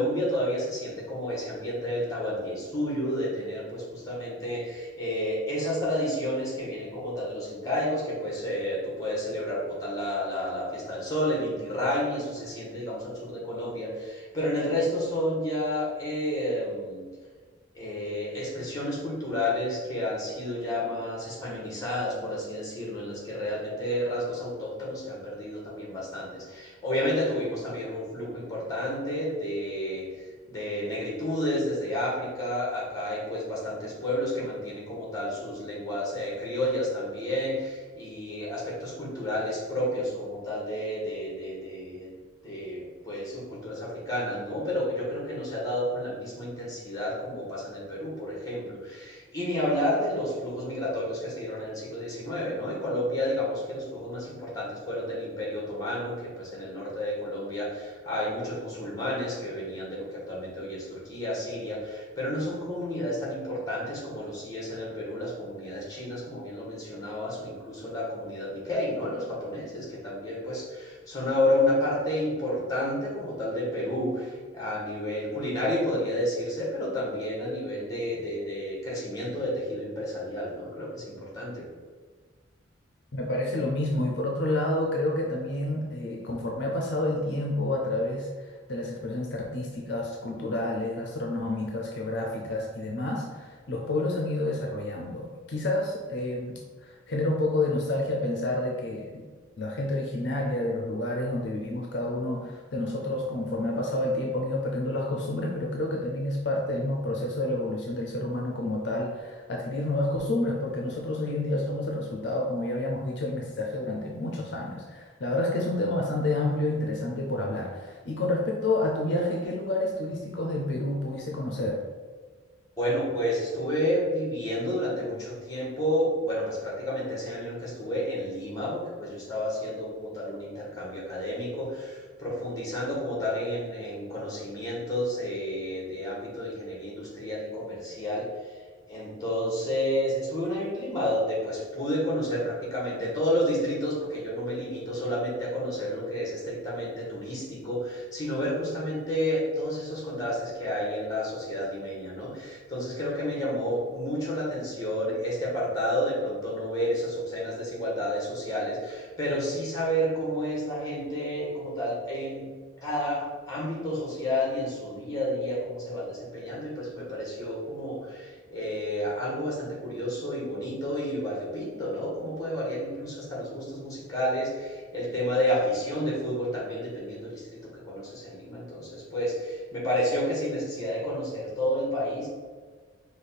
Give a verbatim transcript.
Colombia todavía se siente como ese ambiente del Tahuantinsuyo, de tener pues justamente eh, esas tradiciones que vienen como tal de los incaicos, que pues eh, tú puedes celebrar como tal la, la, la fiesta del sol, el Inti Raymi, eso se siente digamos al sur de Colombia, pero en el resto son ya... eh, eh, expresiones culturales que han sido ya más españolizadas, por así decirlo, en las que realmente rasgos autóctonos se han perdido también bastantes. Obviamente tuvimos también un flujo importante de, de negritudes desde África. Acá hay pues bastantes pueblos que mantienen como tal sus lenguas eh, criollas también y aspectos culturales propios como tal de, de, de, de, de pues culturas africanas, ¿no? Pero yo creo que no se ha dado con la misma intensidad como pasa en el Perú, por ejemplo. Y ni hablar de los flujos migratorios que se dieron en el siglo diecinueve, ¿no? En Colombia, digamos que los flujos más importantes fueron del Imperio Otomano, que pues en el norte de Colombia hay muchos musulmanes que venían de lo que actualmente hoy es Turquía, Siria, pero no son comunidades tan importantes como lo sí es en el Perú, las comunidades chinas, como bien lo mencionabas, o incluso la comunidad Nikkei, ¿no? Los japoneses, que también pues son ahora una parte importante como tal del Perú a nivel culinario, podría decirse, pero también a nivel de, de, de crecimiento de tejido empresarial, ¿no? Creo que es importante. Me parece lo mismo. Y por otro lado, creo que también eh, conforme ha pasado el tiempo a través de las expresiones artísticas, culturales, gastronómicas, geográficas y demás, los pueblos han ido desarrollando. Quizás eh, genera un poco de nostalgia pensar de que la gente originaria de los lugares donde vivimos cada uno de nosotros, conforme ha pasado el tiempo, han ido perdiendo las costumbres, pero creo que también es parte del mismo proceso de la evolución del ser humano como tal adquirir nuevas costumbres, porque nosotros hoy en día somos el resultado, como ya habíamos dicho, del mestizaje durante muchos años. La verdad es que es un tema bastante amplio e interesante por hablar. Y con respecto a tu viaje, ¿qué lugares turísticos del Perú pudiste conocer? Bueno, pues estuve viviendo durante mucho tiempo, bueno, pues prácticamente ese año en que estuve en Lima, porque pues yo estaba haciendo como tal un intercambio académico, profundizando como tal en, en conocimientos eh, de ámbito de ingeniería industrial y comercial. Entonces, estuve un año en Lima donde pues pude conocer prácticamente todos los distritos porque yo no me limito solamente a conocer lo que es estrictamente turístico, sino ver justamente todos esos contrastes que hay en la sociedad limeña, ¿no? Entonces creo que me llamó mucho la atención este apartado, de pronto no ver esas obscenas desigualdades sociales, pero sí saber cómo es la gente como tal en cada ámbito social y en su día a día, cómo se van desempeñando y pues me pareció como eh, algo bastante curioso y bonito y variopinto, ¿no? Cómo puede variar incluso hasta los gustos musicales, el tema de afición de fútbol también, dependiendo del distrito que conoces en Lima. Entonces, pues me pareció que sin necesidad de conocer todo el país,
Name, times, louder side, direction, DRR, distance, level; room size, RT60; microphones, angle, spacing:
voice 1, 0.0-17.1 17.7-30.0 30.5-42.1 42.4-81.7 122.8-138.2 138.9-162.5 162.8-177.4 177.8-182.3, left 1 dB, 20° left, -4 dB, 1.4 m, -30 dB
voice 2, 83.1-99.2 99.6-121.8, left 1 dB, 65° left, 0 dB, 0.5 m, -29 dB
5.0 x 2.4 x 4.0 m, 1.5 s
head